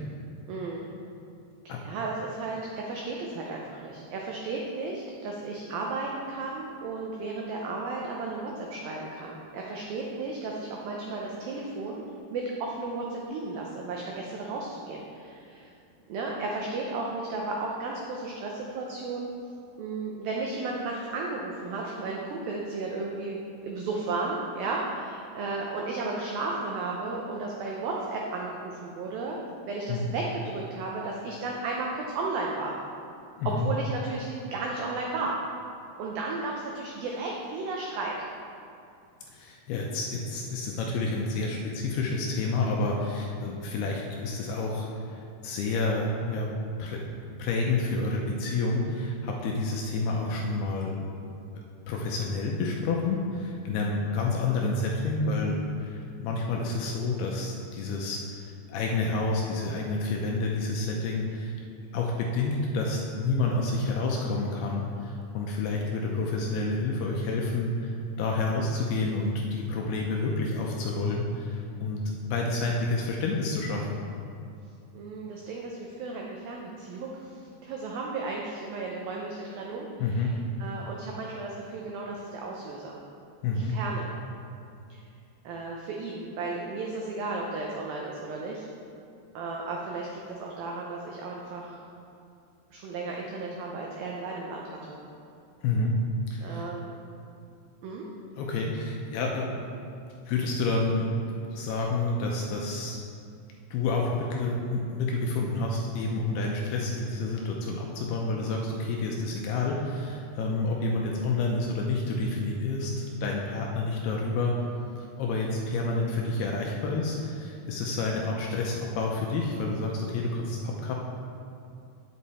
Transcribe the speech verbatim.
Mhm. Ja, das ist halt er versteht es halt einfach nicht. Er versteht nicht, dass ich arbeiten kann und während der Arbeit aber 'ne WhatsApp schreiben kann. Er versteht nicht, dass ich auch manchmal das Telefon mit offenem WhatsApp liegen lasse, weil ich vergesse, da rauszugehen. Ne? Er versteht auch nicht da war auch ganz große Stresssituation, hm, wenn mich jemand nachts angerufen hat, meine Kumpels, die dann irgendwie im Suff waren, ja, äh, und ich aber geschlafen habe und das bei WhatsApp angerufen wurde, wenn ich das Mhm. weggedrückt habe, dass ich dann einmal kurz online war, obwohl Mhm. ich natürlich gar nicht online war. Und dann gab's natürlich direkt wieder Streit. Ja, jetzt jetzt ist es natürlich 'n sehr spezifisches Thema, aber, ähm, vielleicht ist es auch sehr, ja, prä prägend für eure Beziehung. Habt ihr dieses Thema auch schon mal, äh, professionell besprochen in 'nem ganz anderen Setting? Weil manchmal ist es so, dass dieses eigene Haus, diese eigenen vier Wände, dieses Setting auch bedingt, dass niemand aus sich herauskommen kann und vielleicht würde professionelle Hilfe euch helfen, da herauszugehen und die Probleme wirklich aufzurollen und beidseitiges Verständnis zu schaffen. Hm, das Ding ist, wir führen halt 'ne Fernbeziehung. Also, haben wir eigentlich immer ja die räumliche Trennung, Mhm. äh, und ich habe manchmal das Gefühl, genau das ist der Auslöser, die Mhm. Ferne. Äh, für ihn, weil mir ist das egal, ob der jetzt online ist oder nicht. Äh, aber vielleicht liegt das auch daran, dass ich einfach schon länger Internet habe, als er in seinem Land hatte. Mhm. Ähm. Mhm. Okay. Ja, äh, würdest du dann sagen, dass dass du auch Mittel M Mittel gefunden hast, eben um deinen Stress in dieser Situation abzubauen, weil du sagst: „Okay, dir ist das egal, ähm, ob jemand jetzt online ist oder nicht. Du definierst deinen Partner nicht darüber, ob er jetzt permanent für dich erreichbar ist.“ Ist das so eine Art Stressabbau für dich, weil du sagst: „Okay, du kannst es abkapseln?“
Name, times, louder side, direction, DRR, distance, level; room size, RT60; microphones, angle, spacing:
voice 1, 0.5-0.9 1.8-12.0 12.3-15.7 16.1-19.3 19.8-29.4 29.7-32.7 33.4-35.4 36.0-38.1 74.9-80.3 80.6-82.9 83.5-84.1 84.9-85.0 85.4-88.7 89.4-91.8 92.7-95.0 96.4-96.9 97.8-98.1, right 3 dB, 85° right, -1 dB, 2.0 m, -34 dB
voice 2, 33.4-33.7 39.3-46.5 46.8-47.0 47.4-50.9 51.9-61.6 61.9-72.0 72.3-74.0 80.0-80.3 83.4-83.7 95.6-95.9 96.3-96.7 98.4-99.5 100.3-101.1 101.5-103.0 103.7-114.7 115.2-121.0, left 3 dB, 80° left, -1 dB, 2.4 m, -29 dB
9.1 x 7.5 x 4.2 m, 2.5 s
omnidirectional pair, 5.2 m